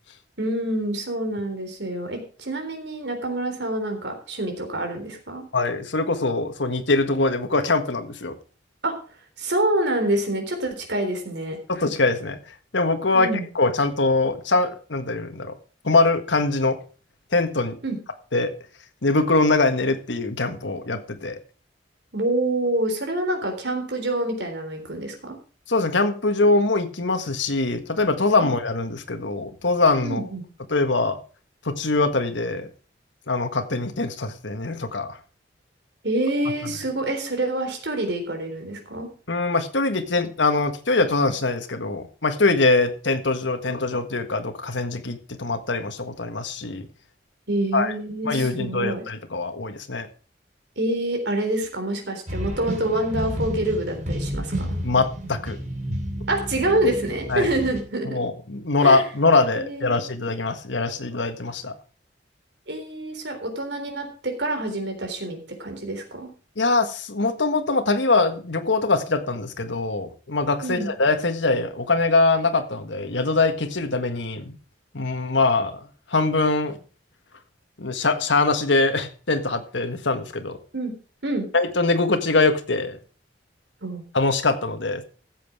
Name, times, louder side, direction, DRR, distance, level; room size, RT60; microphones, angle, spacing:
voice 1, 0.4-5.4 8.8-8.9 9.4-11.6 13.1-13.4 17.8-18.0 22.1-25.4 28.4-28.5 30.0-30.4 36.0-39.1 47.5-49.1 50.8-54.7 56.3-58.2 58.8-59.0 59.6-60.0 62.7-66.3 70.6-70.9 80.7-80.9 81.2-81.5 83.8-84.0, right 1 dB, 70° right, 4 dB, 3.8 m, -26 dB
voice 2, 5.5-8.3 11.7-12.4 12.7-13.3 13.5-15.5 15.8-16.8 17.3-17.8 18.3-18.5 19.0-21.3 25.7-30.2 30.7-31.2 31.6-32.7 33.3-35.2 39.3-46.9 47.7-47.9 48.2-50.1 54.8-55.6 57.3-57.5 58.0-61.7 66.6-74.6 74.9-75.8 76.1-76.8 77.8-80.6 81.5-83.0 84.1-85.0, left 3 dB, 85° left, 8 dB, 1.6 m, -23 dB
sound 1, 52.3-57.8, equal, 40° right, 3.4 m, -31 dB
14.5 x 7.8 x 4.9 m, 0.39 s
head